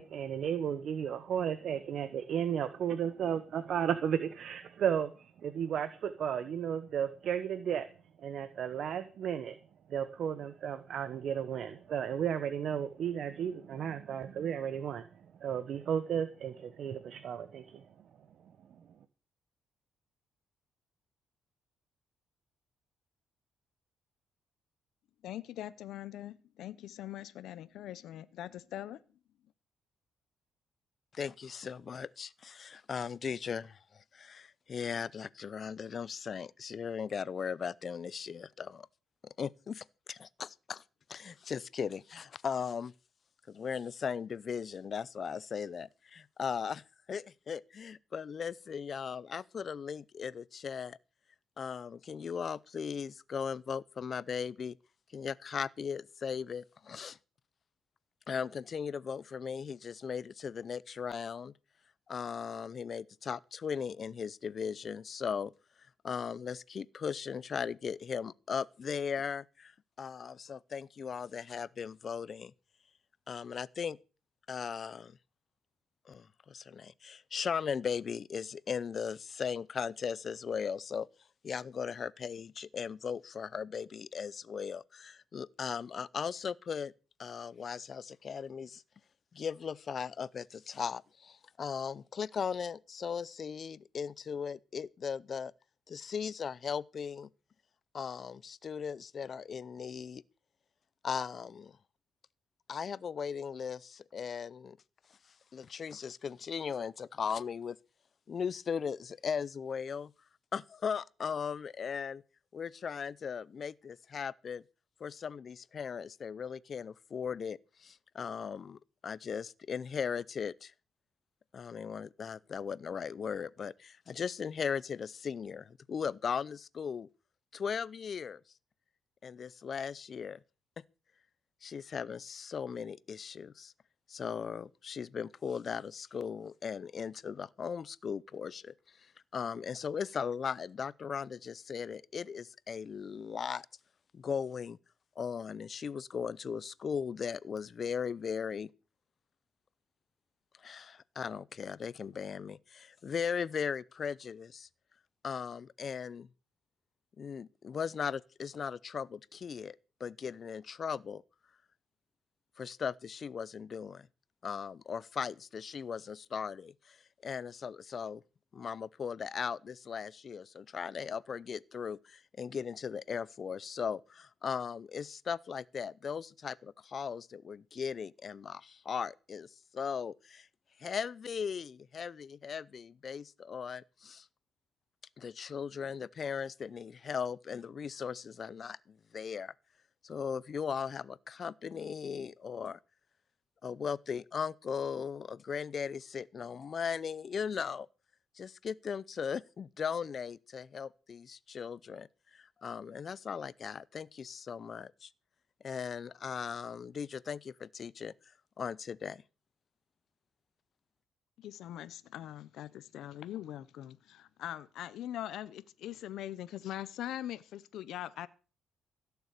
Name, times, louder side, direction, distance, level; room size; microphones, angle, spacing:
voice 1, 0.0-7.9 8.2-9.6 9.9-15.0 15.4-17.8, right 8 dB, 65° right, 1.0 m, -34 dB
voice 2, 25.2-29.0 211.4-218.3, left 12 dB, 80° left, 0.8 m, -42 dB
voice 3, 31.1-38.9 39.4-40.8 41.1-42.9 43.5-51.0 51.6-54.8 55.1-57.2 58.3-61.5 62.1-65.5 66.0-69.7 70.0-72.5 73.3-74.0 74.5-75.2 76.1-81.1 81.4-86.9 87.2-88.8 89.3-95.5 95.9-97.3 97.9-100.2 101.0-101.8 102.7-104.8 105.5-107.8 108.3-110.1 110.5-112.2 112.5-114.6 115.0-120.7 121.5-127.1 127.5-128.4 129.2-130.4 131.6-133.7 134.1-143.7 144.1-144.8 145.2-148.7 150.6-154.7 155.2-156.3 157.2-161.2 162.6-164.1 164.4-167.0 167.2-168.2 168.5-180.5 180.8-184.3 185.2-189.5 190.0-192.8 193.6-197.9 198.3-205.1 205.6-208.1 208.6-209.2, left 6 dB, 50° left, 0.6 m, -38 dB
16.5 x 6.9 x 8.2 m
cardioid pair, 90°, 0 cm